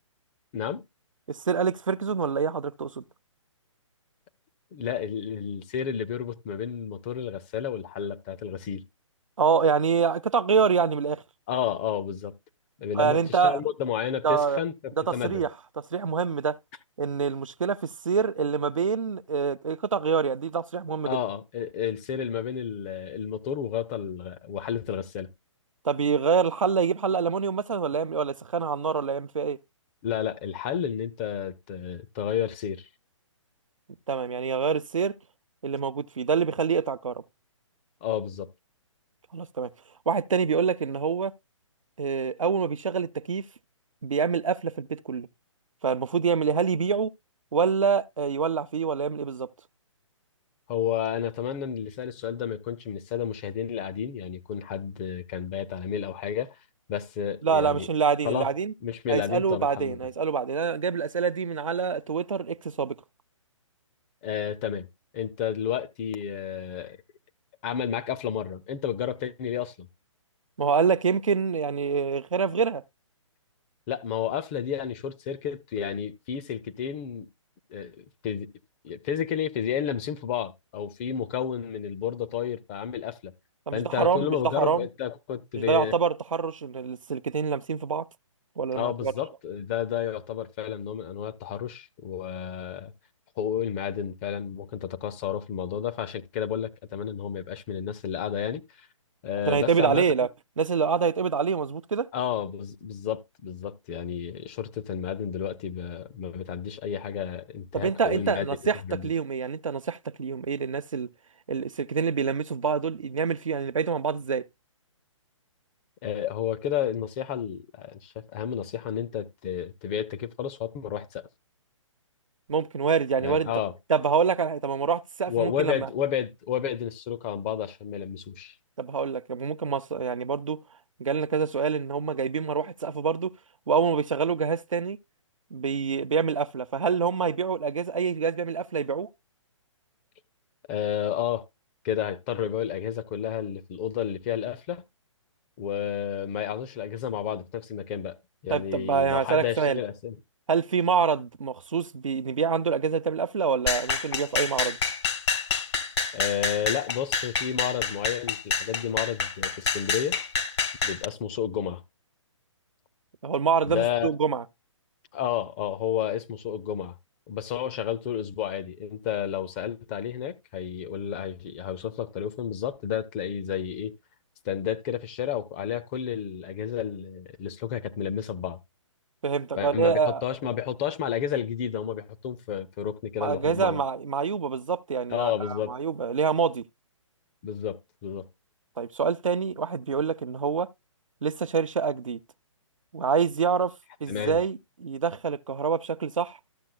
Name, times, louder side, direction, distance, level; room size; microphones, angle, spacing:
voice 1, 0.5-0.9 4.7-8.8 11.5-12.3 12.8-15.4 21.0-25.3 30.0-32.9 38.0-38.5 50.7-56.6 56.9-57.9 58.2-58.5 58.8-60.0 64.2-64.9 65.1-67.0 67.6-69.9 73.9-77.3 77.7-78.5 78.8-83.3 83.7-85.9 88.7-92.9 93.4-98.6 99.2-100.1 102.1-108.5 108.8-109.1 116.0-121.3 123.2-123.7 125.3-128.5 140.7-141.4 141.8-144.8 145.6-148.2 148.4-150.2 156.1-160.2 160.8-161.8 163.6-164.1 165.1-166.9 167.3-173.9 174.4-178.6 179.6-183.8 185.1-185.7 187.4-188.3 194.1-194.4, left 9 dB, 25° left, 0.6 m, -31 dB
voice 2, 1.3-3.0 9.4-11.2 12.9-13.6 14.2-14.6 15.0-15.5 15.9-16.6 17.0-21.2 25.8-29.6 34.1-35.1 35.6-37.2 39.3-39.7 40.1-41.3 42.0-43.5 44.0-45.3 45.8-47.1 47.5-49.5 57.4-58.7 59.1-62.9 70.6-72.8 83.7-84.9 85.5-88.0 88.6-89.1 99.4-100.3 100.6-102.1 107.7-111.1 111.5-114.4 122.5-123.5 123.9-125.9 128.8-130.6 131.0-133.3 133.7-135.0 135.5-139.1 148.5-149.8 150.5-154.8 163.2-164.4 179.2-180.2 183.2-185.3 185.7-186.7 188.8-190.7 191.2-192.2 192.9-193.7 194.0-196.4, right 6 dB, 85° right, 0.5 m, -26 dB
sound 1, 153.7-161.0, left 5 dB, 60° left, 1.2 m, -28 dB
13.5 x 7.5 x 2.2 m
figure-of-eight pair, 135°, 16 cm